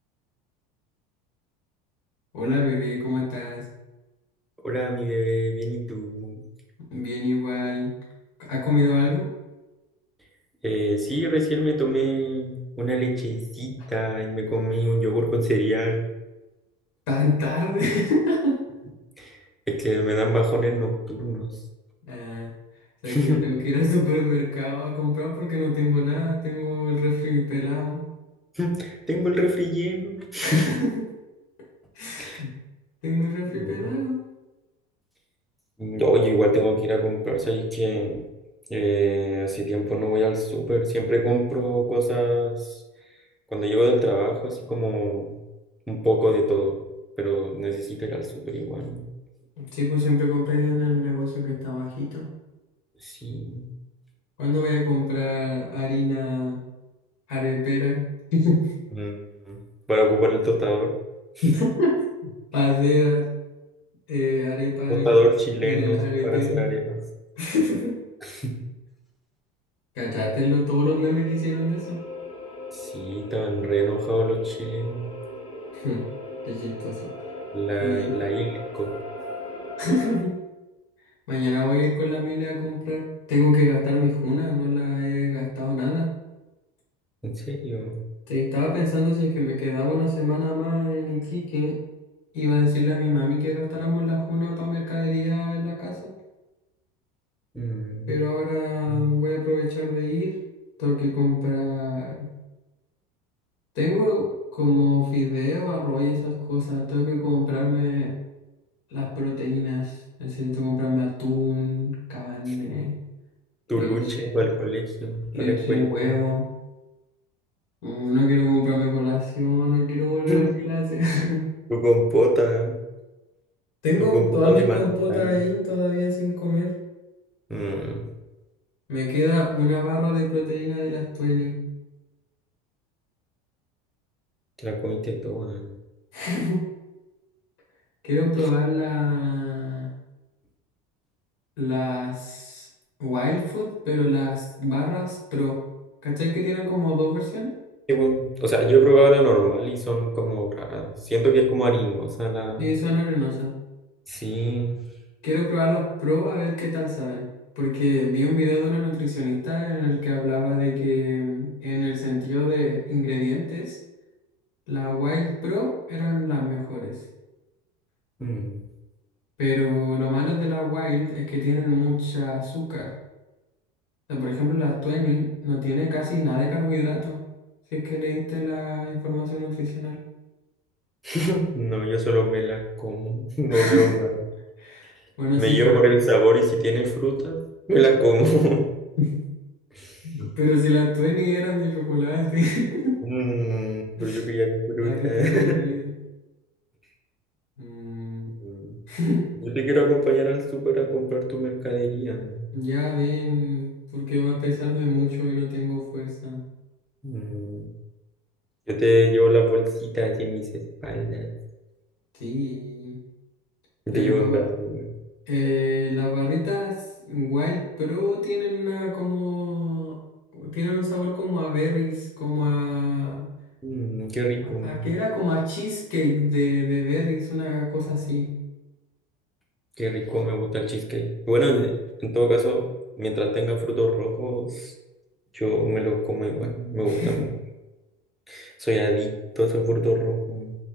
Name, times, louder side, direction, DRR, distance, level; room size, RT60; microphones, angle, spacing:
voice 1, 2.3-3.7 6.9-8.0 8.4-9.3 17.1-18.6 22.1-22.5 23.0-28.1 30.4-30.9 31.9-32.5 33.0-34.2 49.6-52.3 54.4-56.6 57.3-58.7 61.4-63.3 64.1-65.1 65.6-66.7 67.4-68.0 69.9-72.0 75.7-76.0 76.4-77.1 77.8-78.2 79.8-80.4 81.3-86.2 88.3-91.8 92.3-96.1 98.1-100.4 100.8-102.3 103.7-108.2 108.9-113.0 113.7-113.9 114.1-114.5 115.3-116.5 117.8-121.5 123.8-126.8 128.9-131.6 136.1-136.7 138.0-139.9 141.6-142.7 143.0-145.6 146.0-147.6 152.6-153.5 155.2-157.3 157.6-163.8 164.7-167.0 169.4-172.9 174.1-177.2 177.7-180.0 183.5-183.9 184.6-184.9 185.2-185.8 189.0-189.3 190.0-193.0 194.0-194.2 194.8-195.9 197.6-198.3 198.9-199.3 202.5-206.4 212.2-213.0 213.9-214.4 215.3-220.0 220.3-223.3 224.6-228.3 236.9-237.3, left 2 dB, 65° left, -4 dB, 1.1 m, -25 dB
voice 2, 4.6-6.4 10.6-16.1 19.2-19.3 19.7-21.5 23.1-23.5 28.6-30.7 32.2-32.4 33.5-33.9 35.8-38.2 38.7-42.6 43.5-45.4 45.9-46.8 47.2-49.0 53.0-53.7 59.0-59.6 59.9-61.0 64.9-67.0 68.2-68.6 72.7-75.1 77.5-78.9 87.2-88.0 97.5-98.1 98.9-99.0 113.7-116.1 120.2-120.5 121.7-122.8 124.0-125.4 127.5-128.0 134.6-135.7 147.9-152.7 154.1-154.8 168.2-168.6 181.0-184.2 185.4-187.4 187.7-188.6 189.7-190.0 193.0-195.6 198.4-198.8 199.4-202.5 207.0-207.7 208.7-211.3 213.9-214.9 223.6-224.9 229.8-231.7 232.0-232.7 233.0-234.7 235.3-237.3 238.3-240.6, right 1 dB, ahead, -1 dB, 0.6 m, -24 dB
sound 1, 70.9-80.2, left 2 dB, 25° left, 1.0 m, -37 dB
3.2 x 2.6 x 3.6 m, 1.1 s
supercardioid pair, 115°, 21 cm